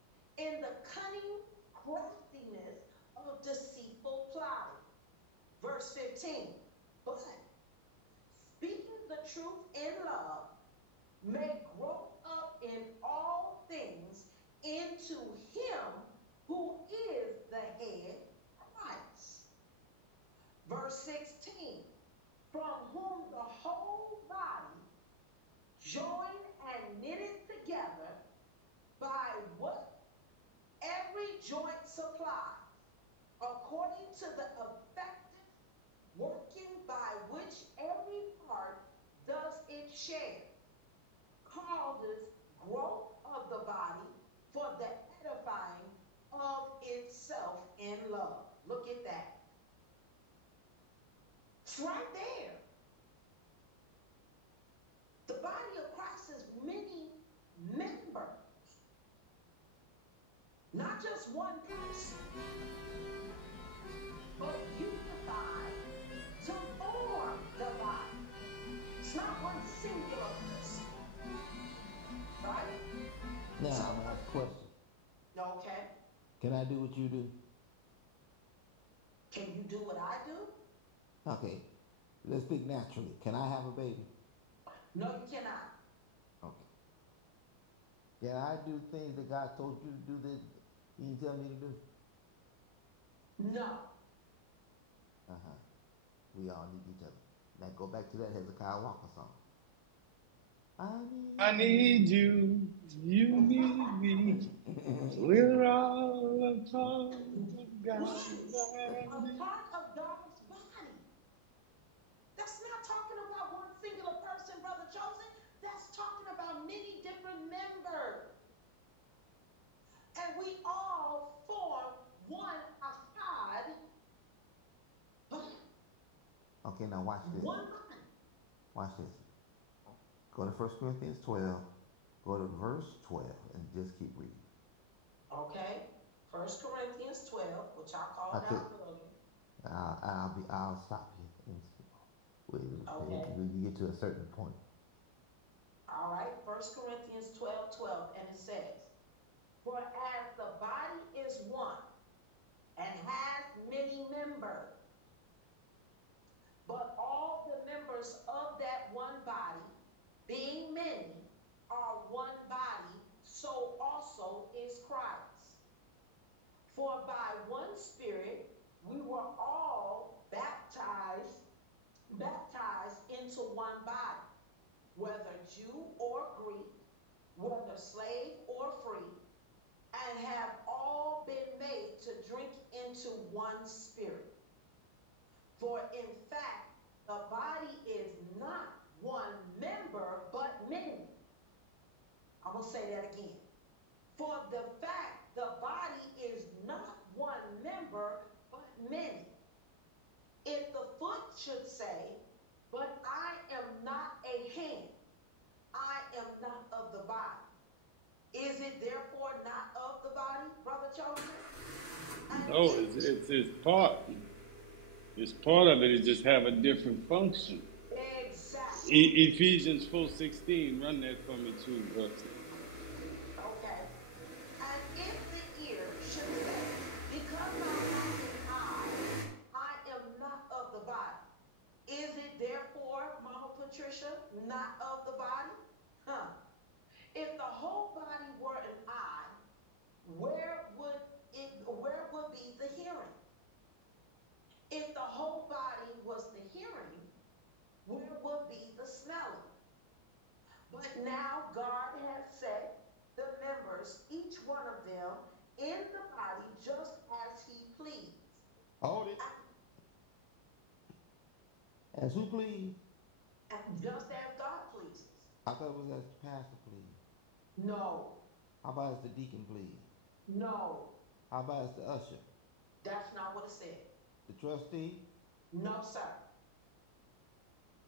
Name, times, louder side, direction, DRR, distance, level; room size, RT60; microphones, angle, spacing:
voice 1, 0.4-1.4 1.7-4.8 5.6-6.5 7.1-7.4 8.6-10.4 11.2-16.0 16.5-18.2 18.7-19.4 20.6-21.8 22.5-24.8 25.8-28.2 29.0-29.8 30.8-32.6 33.4-34.7 35.0-35.5 36.1-38.7 39.2-40.4 41.5-42.2 42.6-43.0 43.2-44.1 44.5-45.9 46.3-49.3 51.6-52.6 55.3-57.1 57.5-58.3 58.7-58.8 60.7-62.2 64.4-65.8 66.4-68.1 69.0-70.9 72.4-72.7 73.7-74.4 75.3-75.8 79.3-80.5 84.7-85.7 93.4-93.8 103.3-104.2 107.3-107.5 107.9-108.5 109.1-111.0 112.4-118.2 119.9-123.8 125.3-125.7 127.2-128.1 135.3-135.8 136.3-138.9 142.9-143.3 145.9-148.9 149.6-151.8 152.8-154.7 156.7-159.7 160.3-161.2 161.7-165.6 166.7-168.4 168.8-170.0 170.3-171.4 172.1-174.2 174.9-176.7 177.4-179.1 179.9-184.2 185.6-186.6 187.0-188.7 188.9-191.1 192.4-193.4 194.2-198.2 198.5-199.2 200.4-202.2 202.7-204.9 205.7-207.4 208.3-211.4 212.0-212.8 217.9-219.0 223.4-223.9 224.6-226.8 227.1-229.0 229.5-231.1 231.9-235.6 236.1-236.3 236.9-239.4 240.0-241.0 241.3-243.1 244.7-247.0 247.9-249.5 250.5-252.7 253.2-255.2 255.6-258.1 259.2-259.3 263.5-265.2 267.6-268.1 270.3-270.9 272.8-273.8 275.5-276.1, right 1 dB, 30° right, -2 dB, 2.7 m, -43 dB
sound 1, 61.7-74.4, left 2 dB, 50° left, 2.2 m, -46 dB
voice 2, 73.6-74.7 76.4-77.3 81.3-81.6 82.2-84.1 86.4-86.5 88.2-90.5 91.0-91.8 95.3-95.6 96.3-97.2 97.6-99.3 100.8-102.0 104.2-105.5 106.8-106.9 108.8-109.1 126.6-127.4 128.7-129.2 129.9-130.0 130.3-131.7 132.2-134.4 138.3-138.6 139.6-142.0 142.5-144.6 258.8-259.2 261.9-262.7 265.5-266.9 268.6-269.9 271.3-272.2 274.4-275.0, left 8 dB, 75° left, 7 dB, 1.3 m, -41 dB
voice 3, 101.4-104.5 105.2-107.4 107.8-108.2 108.5-109.4 212.3-214.3 215.2-217.6 218.8-222.4, right 10 dB, 85° right, 13 dB, 1.5 m, -29 dB
sound 2, 210.0-210.1 211.1-229.2, right 1 dB, 10° right, 3.0 m, -45 dB
10.0 x 6.3 x 5.3 m, 0.69 s
omnidirectional pair, 2.2 m